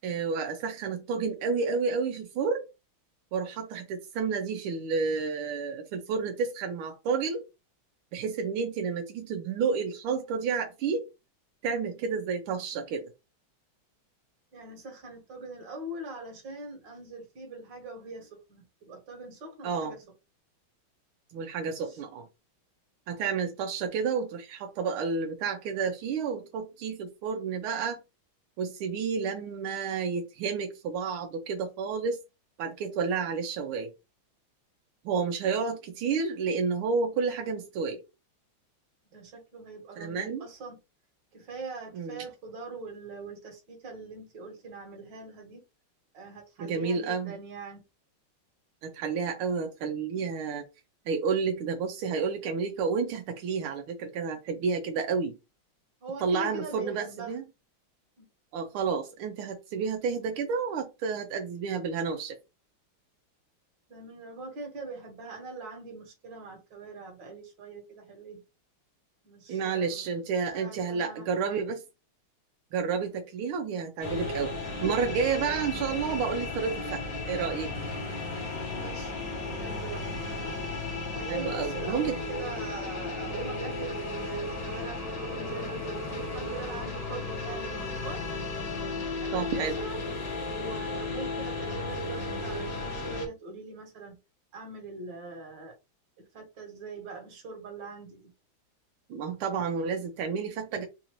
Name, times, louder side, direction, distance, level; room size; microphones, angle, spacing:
voice 1, 0.0-2.7 3.3-7.4 8.1-11.0 11.6-13.1 19.6-19.9 21.3-22.3 23.1-28.0 28.6-32.2 32.6-33.9 35.0-38.0 40.0-40.4 41.9-42.2 46.6-47.3 48.8-50.6 51.1-55.3 56.2-57.4 58.5-62.4 69.5-71.8 72.7-74.5 74.8-77.8 81.3-82.1 89.3-89.7 99.1-100.9, right 5 dB, 85° right, 1.5 m, -30 dB
voice 2, 14.5-20.0 21.6-22.0 39.1-40.8 41.3-45.6 46.1-47.8 56.0-57.4 58.2-58.3 63.9-68.4 69.2-70.2 70.5-71.6 78.7-79.1 79.6-80.1 81.1-88.2 89.2-90.0 90.5-94.2 94.5-95.8 96.3-98.3, right 3 dB, 60° right, 1.9 m, -42 dB
sound 1, 74.0-93.3, left 2 dB, 50° left, 1.5 m, -34 dB
4.5 x 2.6 x 2.9 m
omnidirectional pair, 2.3 m